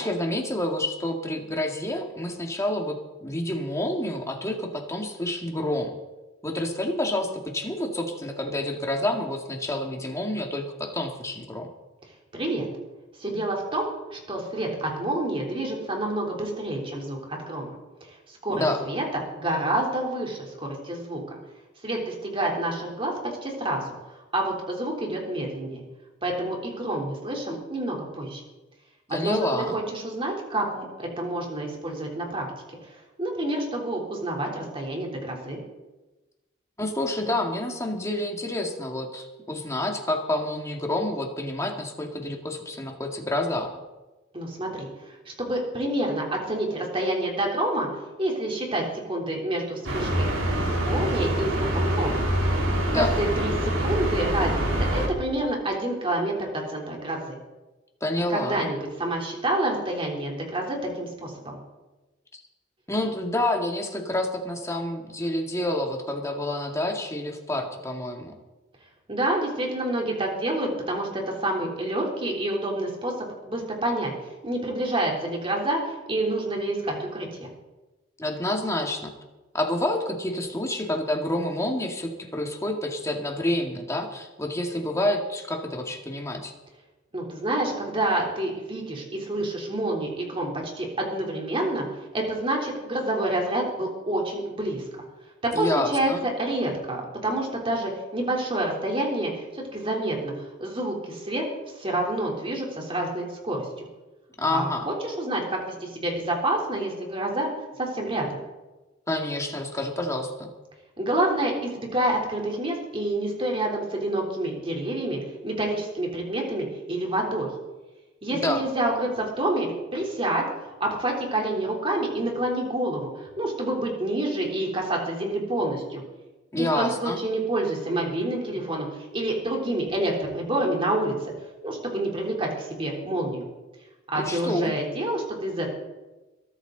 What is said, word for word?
Я заметила вот, что при грозе мы сначала вот видим молнию, а только потом слышим гром. Вот расскажи, пожалуйста, почему вот, собственно, когда идет гроза, мы вот сначала видим молнию, а только потом слышим гром? Привет! Все дело в том, что свет от молнии движется намного быстрее, чем звук от грома. Скорость Да. света гораздо выше скорости звука. Свет достигает наших глаз почти сразу, а вот звук идет медленнее. Поэтому и гром мы слышим немного позже. Возможно, ты Поняла. хочешь узнать, как это можно использовать на практике. Например, чтобы узнавать расстояние до грозы. Ну, слушай, да, мне на самом деле интересно вот узнать, как по молнии и грому вот понимать, насколько далеко, собственно, находится гроза. Ну смотри, чтобы примерно оценить расстояние до грома, если считать секунды между вспышкой молнии и звуком грома, Да, каждые три секунды разница — это примерно один километр до центра грозы. Ты поняла. когда-нибудь сама считала расстояние до грозы таким способом? Ну д- да, я несколько раз так на самом деле делала, вот когда была на даче или в парке, по-моему. Да, действительно, многие так делают, потому что это самый легкий и удобный способ быстро понять, не приближается ли гроза и нужно ли искать укрытие. Однозначно. А бывают какие-то случаи, когда гром и молния все-таки происходят почти одновременно, да? Вот если бывает, как это вообще понимать? Ну, ты знаешь, когда ты видишь и слышишь молнию и гром почти одновременно, это значит, грозовой разряд был очень близко. Такое Ясно. случается редко, потому что даже небольшое расстояние все-таки заметно. Звук и свет все равно движутся с разной скоростью. А Ага, хочешь узнать, как вести себя безопасно, если гроза совсем рядом? конечно, расскажи, пожалуйста. Главное, избегай открытых мест и не стой рядом с одинокими деревьями, металлическими предметами или водой. Если Да, нельзя укрыться в доме, присядь, обхвати колени руками и наклони голову, ну, чтобы быть ниже и касаться земли полностью. Ни в коем ясно. случае не пользуйся мобильным телефоном или другими электроприборами на улице, ну, чтобы не привлекать к себе молнию. А ты Учту. уже делал что-то из этого?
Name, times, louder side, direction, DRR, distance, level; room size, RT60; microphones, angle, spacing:
voice 1, 0.0-5.9 6.4-11.7 18.5-18.8 29.1-29.8 36.8-43.8 52.8-53.1 58.0-58.7 62.9-68.3 78.2-79.1 79.5-86.5 95.5-96.2 104.4-104.9 109.1-110.5 118.3-118.6 126.5-127.2 134.1-134.7, left 1 dB, 15° left, 2 dB, 2.0 m, -28 dB
voice 2, 12.3-12.7 13.2-17.7 18.3-21.4 21.8-23.1 23.4-23.9 24.3-25.8 26.2-28.4 29.1-32.5 33.2-35.6 44.3-47.9 48.2-50.3 50.8-52.2 52.9-57.3 58.3-61.6 69.1-73.1 73.4-74.1 74.4-77.5 87.1-91.9 92.1-95.0 95.5-96.1 96.4-100.3 100.6-101.5 101.8-103.9 104.5-107.5 107.8-108.4 111.0-117.5 118.2-126.0 126.6-131.1 131.6-133.4 134.1-135.7, right 1 dB, 25° right, 0 dB, 3.5 m, -28 dB
sound 1, 49.8-55.1, right 1 dB, 90° right, 3.5 m, -25 dB
22.5 x 13.0 x 4.0 m, 1.1 s
head